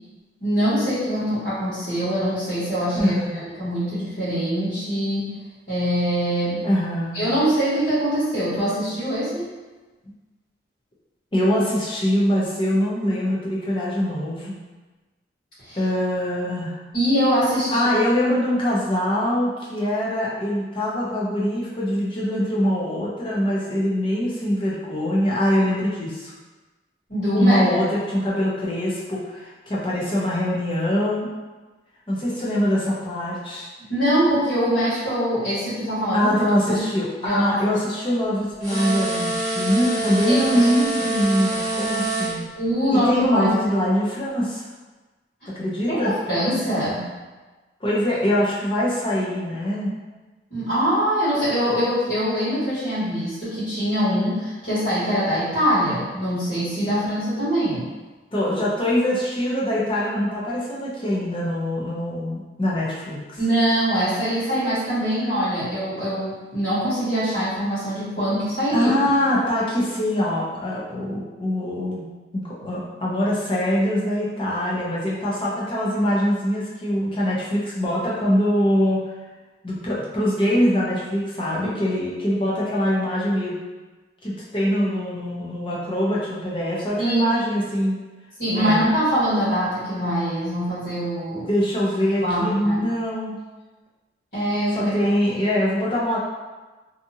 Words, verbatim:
Não sei o que acon aconteceu, eu não sei se eu achei a Hã. dinâmica muito diferente, eh, Aham. eu não sei o que que aconteceu. Tu assistiu esse? Eu assisti, mas eu não lembro, teria que olhar de novo. Hã. E eu assisti Ah, eu lembro de um casal que era ele estava com a guria e ficou dividido entre uma outra, mas ele meio sem vergonha. Ah, eu lembro disso. Do Uma México. outra que tinha um cabelo crespo, que apareceu na reunião. Não sei se tu lembra dessa parte. Não, porque o México esse que tu tá falando, Ah, tu não assistiu. eu não Ah, eu assisti. assisti o Love is Blind. Menina, quando ele era Eu muito pequenininho, como assim? O E Love tem is o Love Blind is Blind em França, tu Tem na acredita? França? Pois é, eu acho que vai sair, né. Hum, ah, eu não sei, eu eu eu lembro que eu tinha visto que tinha um que ia sair que era da Itália, não sei se da França também. Tô já tô investindo, da Itália não tá aparecendo aqui ainda no no na Netflix. Não, essa ia sair, mas também, olha, eu eu não consegui achar a informação de quando que sairia. Ah, tá aqui sim, ó, ah, o o o co a Amor às Cegas da Itália, mas ele tá só com aquelas imagenzinhas que o que a Netflix bota quando do pra para os games da Netflix, sabe, que ele que ele bota aquela imagem meio que tu tem no no no no Acrobat, no P D F, só aquela Sim. imagem, assim, Sim, mas não né. tá falando a data que vai eles vão fazer o Deixa eu ver aqui, né. não. É, eu Só também não tem é, eu vou botar uma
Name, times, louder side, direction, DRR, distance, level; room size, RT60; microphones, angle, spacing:
voice 1, 0.4-5.3 5.7-6.6 7.1-9.5 15.6-15.8 16.9-17.9 27.1-27.6 33.9-36.3 36.7-36.8 37.2-37.5 40.3-40.7 42.5-43.5 45.4-45.5 45.9-47.1 50.5-57.8 63.4-68.9 87.0-87.3 88.4-91.5 92.2-92.8 94.3-95.1, equal, 60° left, -12 dB, 1.4 m, -23 dB
voice 2, 2.9-3.4 6.6-7.2 11.3-14.6 15.8-16.7 17.7-26.3 27.4-31.3 32.1-33.7 36.1-42.5 42.9-44.7 45.5-46.1 47.8-49.9 58.3-63.4 68.7-72.1 72.3-79.0 79.6-83.6 84.2-88.0 88.5-88.9 91.4-93.4 94.7-96.2, equal, 30° left, -6 dB, 0.6 m, -23 dB
sound 1, 38.6-42.3, right 1 dB, ahead, 1.1 m, -26 dB
2.7 x 2.4 x 2.7 m, 1.2 s
head